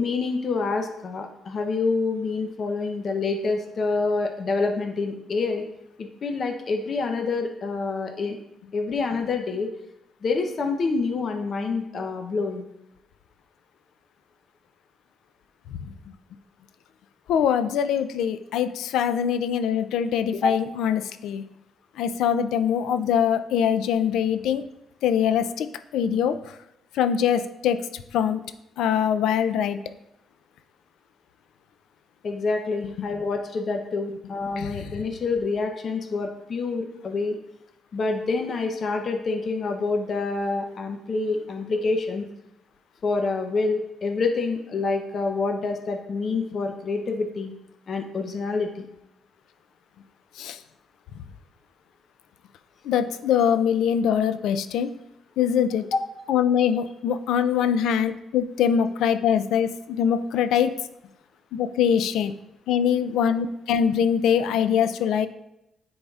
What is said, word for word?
Meaning to ask, uh, have you been following the latest uh, development in A I? It feel like every another uh, in, every another day there is something new and mind uh, blowing. Oh, absolutely. It's fascinating and a little terrifying, honestly. I saw the demo of the A I generating the realistic video from just text prompt uh, while right. Exactly, I watched that too. Uh, my initial reactions were pure away, but then I started thinking about the ampli- implications for uh, well everything like uh, what does that mean for creativity and originality. That's the million dollar question, isn't it? On my on one hand, it democratizes democratizes the creation. Anyone can bring their ideas to life.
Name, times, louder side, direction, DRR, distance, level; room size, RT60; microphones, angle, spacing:
voice 1, 0.0-5.7 6.0-8.4 8.7-9.7 10.2-12.7 20.4-20.6 32.2-37.4 37.9-42.3 43.0-47.5 47.9-48.9 55.9-56.0 63.1-63.3, left 3 dB, 50° left, 4 dB, 0.7 m, -27 dB
voice 2, 17.3-21.4 22.0-24.6 25.0-25.7 25.9-26.3 27.0-27.8 28.1-28.4 28.8-29.8 34.6-34.9 50.4-50.6 52.9-54.9 55.4-55.8 56.3-60.7 61.5-62.3 62.7-65.3, left 8 dB, 85° left, 10 dB, 0.4 m, -23 dB
9.8 x 4.0 x 2.4 m, 0.87 s
cardioid pair, 90°, 0 cm